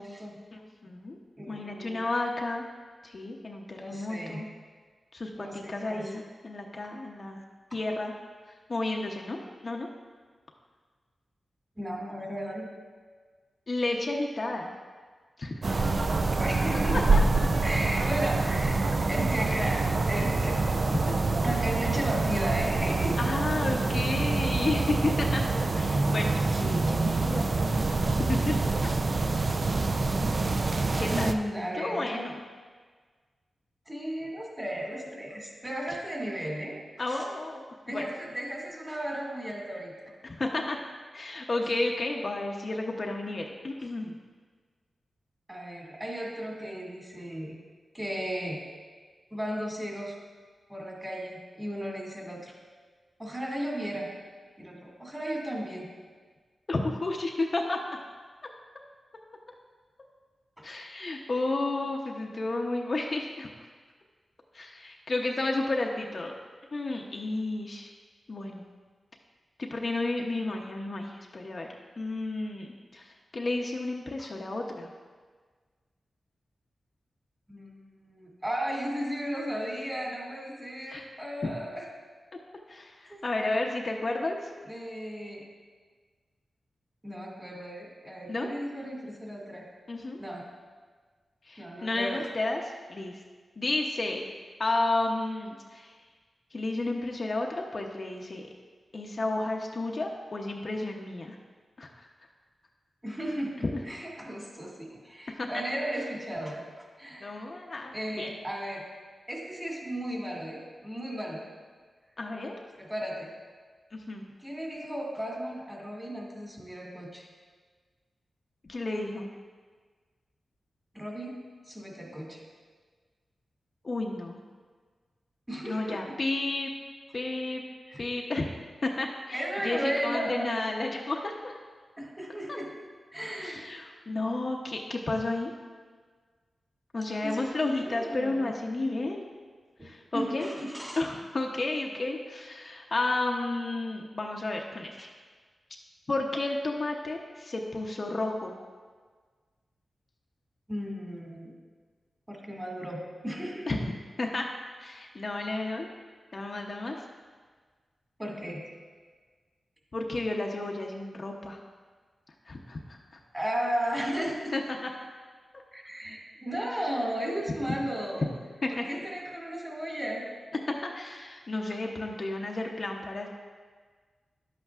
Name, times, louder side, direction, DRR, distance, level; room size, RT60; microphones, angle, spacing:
voice 1, 0.0-0.4 1.4-2.1 3.8-4.4 5.4-6.2 7.7-7.8 11.8-12.7 16.4-17.0 17.6-20.8 21.4-23.2 31.1-32.3 33.9-36.7 37.1-37.3 37.9-39.9 45.5-47.5 47.9-48.6 49.3-50.1 50.7-52.5 53.2-54.1 54.6-55.9 60.6-60.7 74.2-74.3 77.5-81.8 83.1-83.2 84.6-85.4 87.0-89.7 90.2-90.4 91.6-92.3 103.0-107.5 107.9-108.8 109.3-111.4 112.7-113.3 114.4-117.3 120.9-121.3 121.7-122.4 125.5-126.0 127.9-128.0 129.3-130.7 132.0-132.7 133.1-133.6 137.2-138.5 139.8-141.0 150.7-151.5 152.3-153.7 158.2-158.6 163.3-164.5 165.7-168.3 168.7-170.3, equal, 15° right, -2 dB, 2.0 m, -35 dB
voice 2, 0.5-1.2 1.5-2.7 3.0-4.5 5.1-7.4 7.7-8.1 8.7-9.9 13.7-14.7 15.4-15.5 16.9-17.2 19.5-19.6 20.2-20.3 23.2-25.4 25.7-28.9 29.8-30.2 31.0-31.3 31.7-32.3 35.9-36.0 37.0-38.0 40.2-40.8 41.1-44.1 56.7-57.8 60.6-63.5 64.5-66.3 66.7-67.9 68.3-68.6 69.6-71.7 72.0-73.1 73.3-74.9 80.9-81.0 82.7-84.5 88.3-88.5 89.9-90.2 91.4-93.2 93.6-94.3 94.6-95.9 96.5-98.5 98.9-101.4 101.8-102.1 105.3-105.5 107.2-108.3 112.2-112.6 113.9-114.2 118.7-119.3 123.8-124.4 125.6-126.7 127.1-127.6 128.0-128.5 128.8-131.5 133.4-135.5 136.9-139.2 139.8-140.5 141.0-145.1 146.1-148.5 153.7-154.5 154.8-155.9 156.3-157.0 159.9-161.6 162.5-163.0 164.5-164.9 168.6-168.8 170.7-173.3, left 2 dB, 45° left, 1 dB, 0.7 m, -32 dB
sound 1, 15.6-31.3, right 3 dB, 50° right, 0.4 m, -26 dB
10.5 x 8.0 x 2.4 m, 1.5 s
cardioid pair, 75°, 0 cm